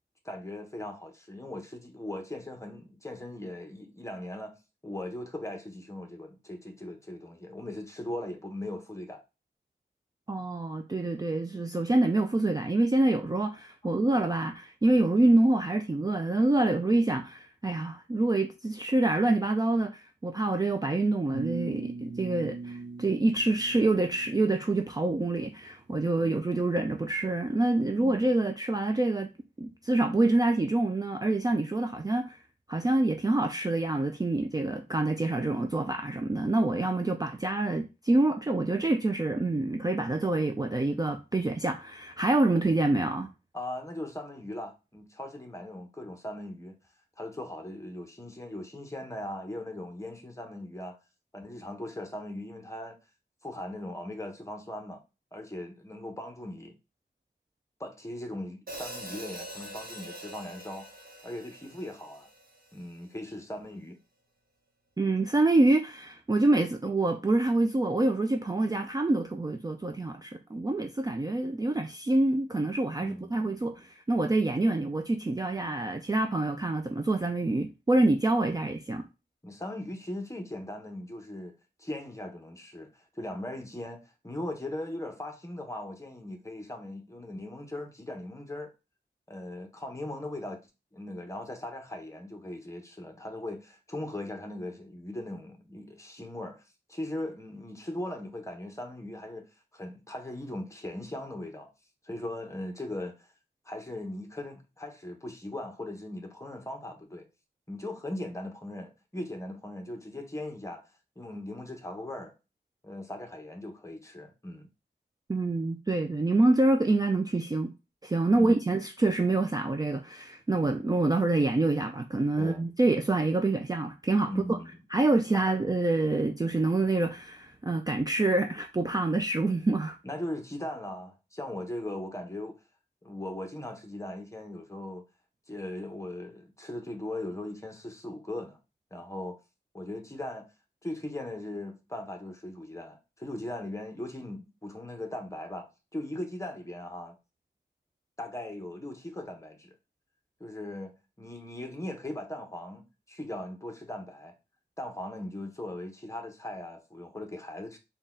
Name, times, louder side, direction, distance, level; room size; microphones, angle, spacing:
voice 1, 0.2-4.5 4.8-9.2 26.2-26.5 28.0-28.3 43.5-46.8 47.2-51.0 51.3-53.0 53.4-55.0 55.3-56.7 57.8-60.9 61.2-62.3 62.7-64.0 73.0-73.4 75.5-75.8 79.4-81.5 81.8-88.7 89.3-90.6 90.9-96.6 96.9-101.7 102.0-103.3 103.6-107.3 107.7-110.9 111.2-112.3 112.8-114.7 118.3-118.6 122.4-122.6 124.3-124.8 130.0-132.6 133.0-135.0 135.5-138.6 138.9-139.4 139.7-140.5 140.8-147.2 148.2-149.7 150.4-154.3 154.8-157.8, left 1 dB, 15° left, 0.9 m, -39 dB
voice 2, 10.3-29.3 29.6-32.4 32.7-43.3 65.0-79.0 115.3-117.7 118.0-124.6 124.9-130.0, right 2 dB, 20° right, 0.3 m, -26 dB
sound 1, 21.3-24.5, right 4 dB, 80° right, 0.7 m, -39 dB
Hi-hat, 58.7-62.8, right 1 dB, 50° right, 1.0 m, -44 dB
4.0 x 2.3 x 3.6 m
wide cardioid pair, 95°, 19 cm